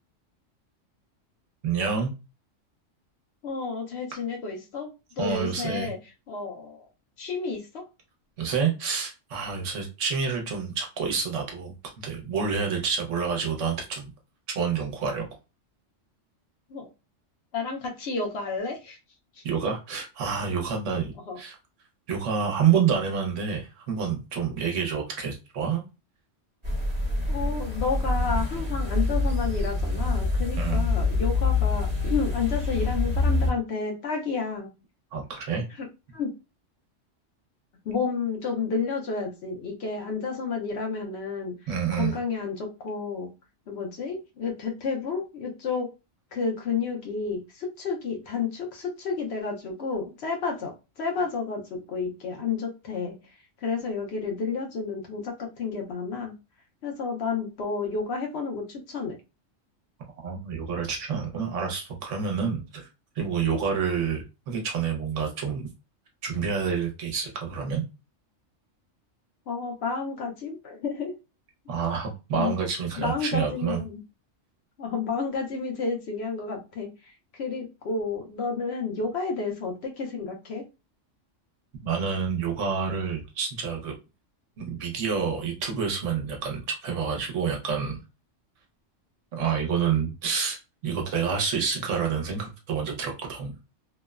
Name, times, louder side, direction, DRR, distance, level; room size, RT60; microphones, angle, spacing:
voice 1, 1.6-2.1 5.2-5.9 8.4-14.1 14.5-15.3 19.4-21.6 22.1-25.8 30.6-30.9 35.1-35.6 41.7-42.2 60.2-62.9 63.2-65.7 66.2-67.8 71.7-73.8 81.8-83.9 84.6-88.0 89.3-90.6 90.8-93.5, right 6 dB, 75° right, 2 dB, 1.1 m, -28 dB
voice 2, 3.4-4.9 5.2-6.0 6.3-6.8 7.2-7.8 16.7-16.9 17.5-19.0 19.4-19.5 21.3-21.4 27.3-34.7 35.8-35.9 36.1-36.3 37.9-41.5 41.9-43.3 43.7-45.9 46.3-53.2 53.6-56.3 56.8-59.2 69.5-71.1 72.4-72.5 73.0-74.0 74.8-80.6, left 4 dB, 65° left, 2 dB, 0.8 m, -31 dB
sound 1, 26.6-33.5, left 3 dB, 25° right, 0.8 m, -26 dB
2.9 x 2.0 x 2.3 m, 0.28 s
omnidirectional pair, 1.3 m